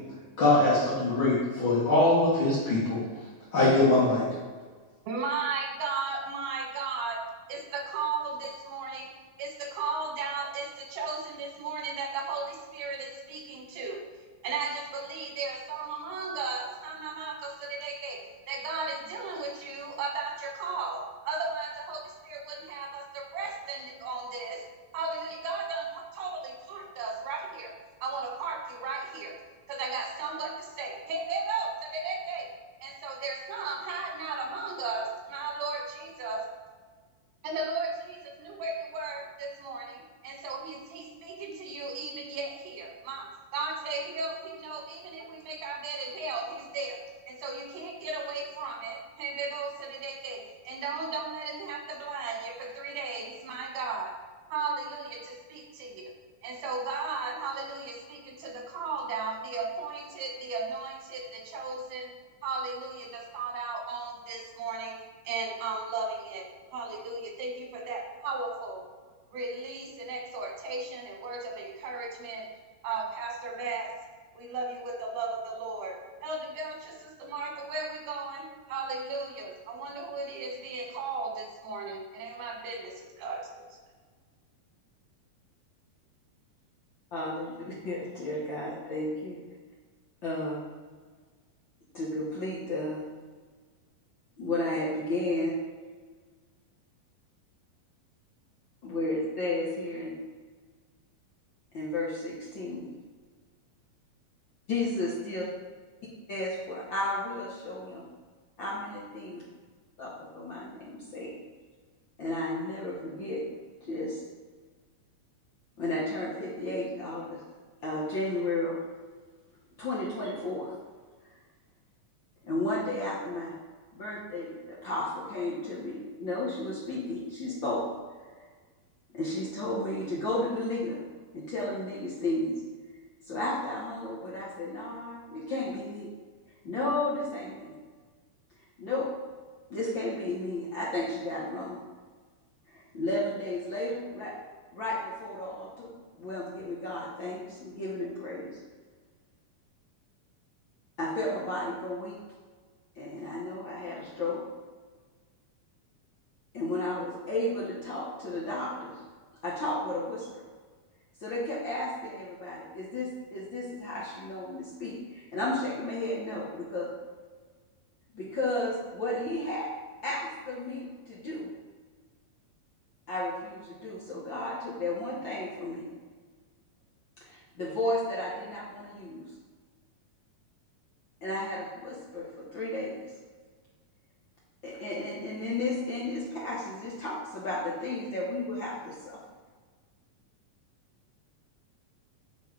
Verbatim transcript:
God has something great for all of his people. I yield my mic. My God, my God, it's the call this morning. It's the call down. It's the chosen this morning that the Holy Spirit is speaking to. And I just believe there are some among us that God is dealing with you about your call. Otherwise, the Holy Spirit wouldn't have us to rest in, on this. Hallelujah. God done totally parked us right here. I want to park you right here because I got somewhat to say. Hey, there go. And so there's some hiding out among us, my Lord Jesus. And the Lord Jesus knew where you were this morning. And so he's, he's speaking to you even yet here. My, God said he know, he know even if we make our bed in hell, he's there. And so you can't get away from it. And don't, don't let him have to blind you for three days, my God. Hallelujah, to speak to you. And so God, hallelujah, speaking to the call down, the appointed, the anointed, the chosen, hallelujah, the sought out on this morning, and I'm loving it. Hallelujah. Thank you for that powerful release and exhortation and words of encouragement, uh, Pastor Bass. We love you with the love of the Lord. Elder Belcher, Sister Martha, where are we going? Hallelujah. I wonder who it is being called this morning. It ain't my business, it's God's business. Hallelujah, dear God, thank you. Uh, to complete the, what I had began, where it says here in, in verse sixteen, Jesus still, he says, for I will show him how many things suffer for my name's sake. And I never forget just when I turned fifty-eight, August, uh, January twenty twenty-four. And one day after my birthday, the apostle came to me. No, she was speaking. She spoke. And she told me to go to the leader and tell him these things. So after I hung up with her, I said, no, it can't be me. No, this ain't me. No, this can't be me. I think she got it wrong. Eleven days later, right, right before the altar, well, I'm giving God thanks and giving him praise. I felt my body go weak, and I know I had a stroke. And when I was able to talk to the doctors, I talked with a whisper. So they kept asking everybody, is this is this how she knows to speak? And I'm shaking my head no, because, because what he had asked of me to do, I refused to do. So God took that one thing from me, the voice that I did not want to use. And I had a whisper for three days. And, and, and in this in this passage, it talks about the things that we will have to suffer.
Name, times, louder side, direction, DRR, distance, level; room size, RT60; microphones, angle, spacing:
voice 1, 0.4-3.0 3.5-4.3, left 2 dB, 45° left, -9 dB, 2.0 m, -23 dB
voice 2, 5.1-7.2 7.5-9.1 9.4-14.0 14.4-24.6 24.9-27.7 28.0-29.4 29.7-32.5 32.8-36.5 37.4-47.0 47.3-54.1 54.5-56.1 56.4-62.1 62.4-65.0 65.2-68.8 69.3-72.5 72.8-73.9 74.3-83.6, right 4 dB, 85° right, 1 dB, 3.1 m, -35 dB
voice 3, 87.1-89.4 90.2-90.6 91.9-93.1 94.4-95.5 98.8-100.1 101.7-102.9 104.7-105.4 106.3-108.1 108.6-109.4 110.0-111.3 112.2-114.2 115.8-117.4 117.8-118.8 119.8-120.7 122.4-123.5 123.9-127.8 129.1-131.0 131.3-132.5 133.3-136.1 136.6-137.7 138.8-139.1 139.7-141.8 142.7-144.3 144.7-148.6 151.0-152.2 152.9-154.4 156.5-159.0 159.4-160.4 161.2-166.9 168.1-169.7 170.0-171.5 173.1-175.9 177.3-179.2 181.2-183.0 184.6-189.2, left 2 dB, 70° left, -6 dB, 1.1 m, -33 dB
8.9 x 4.4 x 4.9 m, 1.5 s
omnidirectional pair, 4.1 m